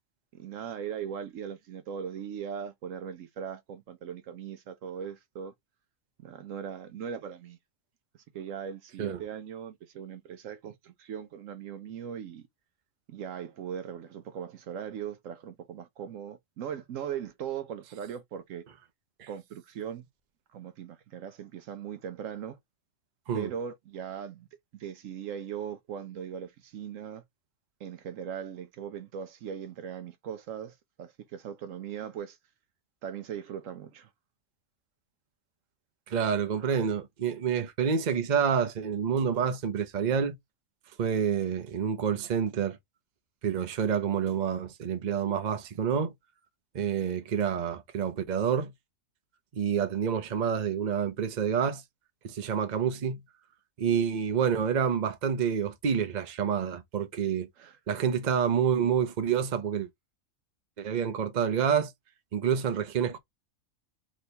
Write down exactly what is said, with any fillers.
Y nada, era igual ir a la oficina todos los días, ponerme el disfraz con pantalón y camisa, todo esto. Nada, no era, no era para mí. Así que ya el siguiente claro. año empecé una empresa de construcción con un amigo mío y, y ya ahí pude regular un poco más mis horarios, trabajar un poco más cómodo. No, el- no del todo con los horarios porque construcción, como te imaginarás, empieza muy temprano, Mm, pero ya de- decidía yo cuándo iba a la oficina, en general, en qué momento hacía y entregaba mis cosas, así que esa autonomía pues también se disfruta mucho. claro, comprendo. Mi, mi experiencia quizás en el mundo más empresarial fue en un call center, pero yo era como lo más, el empleado más básico, ¿no? Eh, que era, que era operador y atendíamos llamadas de una empresa de gas que se llama Camusi. Y bueno, eran bastante hostiles las llamadas porque la gente estaba muy, muy furiosa porque le habían cortado el gas, incluso en regiones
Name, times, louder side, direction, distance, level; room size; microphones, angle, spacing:
voice 1, 0.3-5.5 6.2-7.6 8.3-12.5 13.1-18.6 19.3-20.1 20.5-22.6 23.3-24.5 24.7-27.2 27.8-32.4 33.0-34.1 57.6-57.8, right 8 dB, 75° right, 0.9 m, -39 dB
voice 2, 36.1-40.4 41.0-42.8 43.4-46.1 46.7-48.7 49.5-51.8 52.2-53.2 53.8-57.5 57.9-59.9 60.8-61.9 62.3-63.2, right 7 dB, 40° right, 0.7 m, -28 dB
3.3 x 3.1 x 4.2 m
omnidirectional pair, 1.5 m